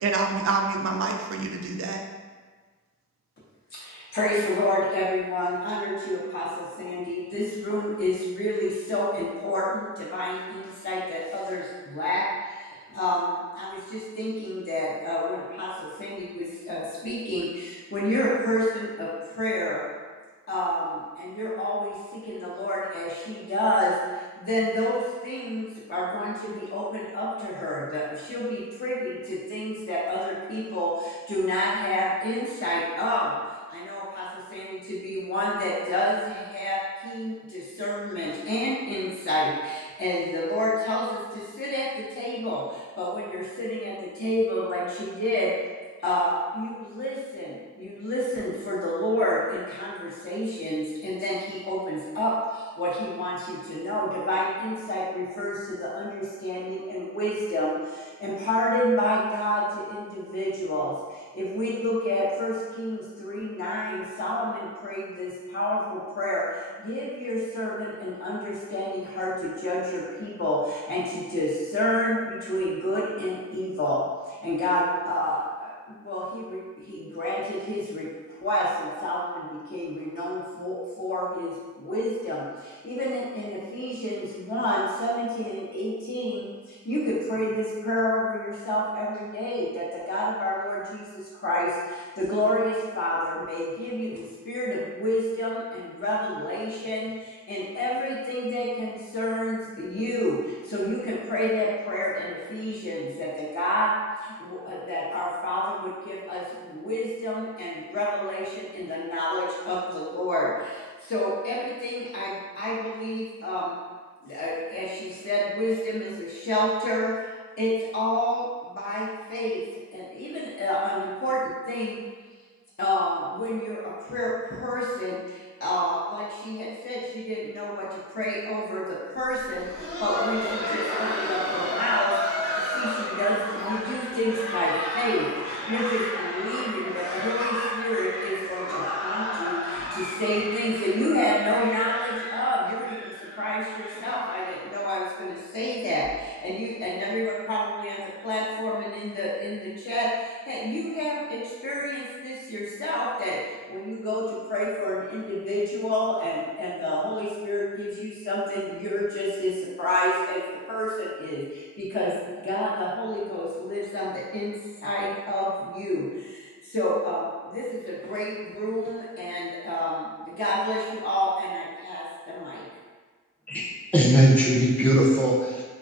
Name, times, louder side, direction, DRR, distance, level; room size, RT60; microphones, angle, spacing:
voice 1, 0.0-2.0, right 4 dB, 85° right, 3 dB, 0.4 m, -27 dB
voice 2, 3.7-19.8 20.5-33.3 33.7-45.5 46.0-66.4 66.8-74.0 74.4-76.6 76.9-78.1 78.4-103.9 104.2-113.7 114.2-117.1 117.6-119.6 119.9-122.0 122.8-132.1 132.5-164.5 164.8-172.6, left 1 dB, 50° left, -8 dB, 0.6 m, -29 dB
Laughter, 129.4-145.0 145.3-145.4 146.0-146.1 146.7-146.9 147.9-148.0, left 1 dB, 80° left, 1.0 m, -32 dB
voice 3, 173.5-175.6, equal, 10° left, -3 dB, 0.4 m, -20 dB
3.2 x 2.2 x 2.5 m, 1.4 s
head